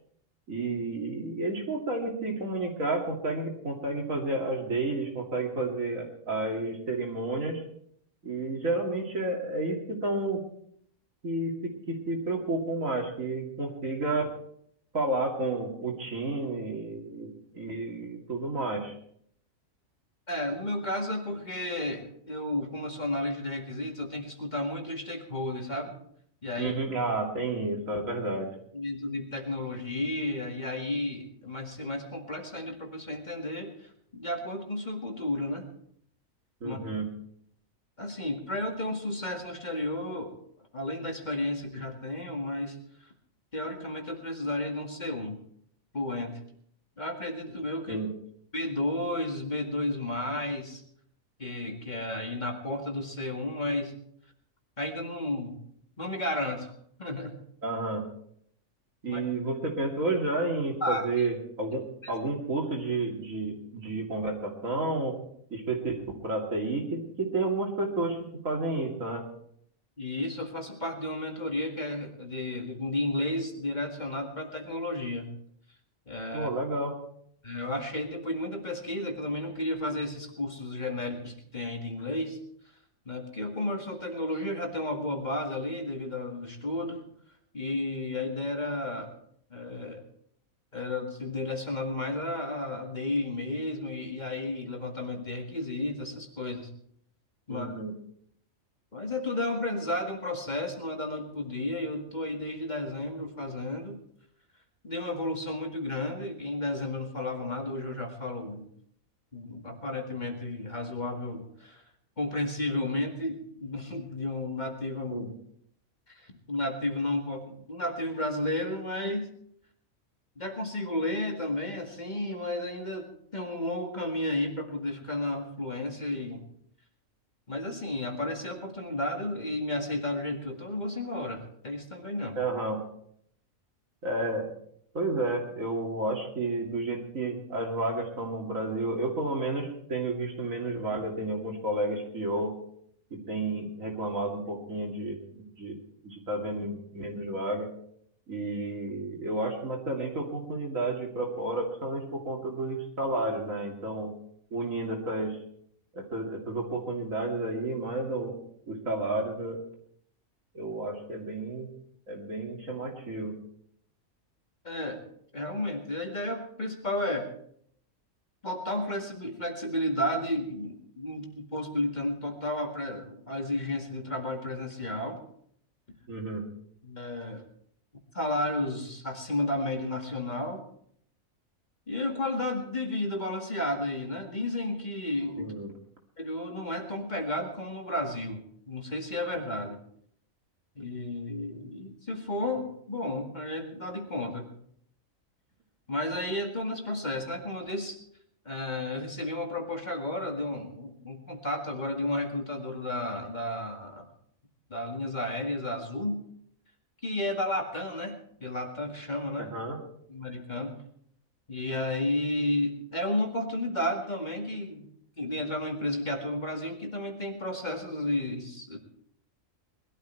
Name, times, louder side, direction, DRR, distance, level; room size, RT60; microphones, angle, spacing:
voice 1, 0.5-7.6 8.2-10.4 11.2-14.3 14.9-18.9 26.6-28.5 36.6-37.1 47.9-48.1 57.6-58.0 59.0-65.1 65.5-68.2 68.4-69.2 76.3-76.9 97.5-97.9 115.1-115.3 132.4-132.8 134.0-134.5 134.9-142.5 143.1-145.8 146.0-147.7 148.3-154.1 154.5-155.4 155.9-158.4 158.7-159.6 160.5-161.7 162.1-163.3 176.1-176.4 185.4-185.7 209.4-209.8, right 2 dB, 70° right, 0 dB, 3.1 m, -31 dB
voice 2, 20.3-25.9 26.4-26.7 28.7-35.6 36.6-36.8 38.0-40.3 40.7-42.8 43.0-43.1 43.5-45.4 45.9-46.4 47.0-48.0 48.5-50.8 51.4-53.9 54.8-55.6 56.0-56.7 57.0-57.3 59.0-59.2 60.8-61.1 62.0-62.1 70.0-75.3 76.1-76.5 77.4-82.4 83.1-87.0 87.5-89.1 89.5-90.0 90.7-96.7 97.5-97.7 98.9-104.0 104.8-108.7 109.3-111.8 112.2-115.3 116.1-119.3 120.4-126.4 127.5-132.4 164.6-165.0 165.3-167.3 168.4-175.2 176.8-177.4 178.1-180.6 181.9-185.5 186.2-189.8 190.8-194.5 195.9-198.0 198.5-204.1 204.7-206.2 207.0-209.5 210.1-210.8 211.5-214.9 215.2-218.8, left 1 dB, 30° left, 2 dB, 2.1 m, -32 dB
20.5 x 12.5 x 4.6 m, 0.68 s
omnidirectional pair, 1.5 m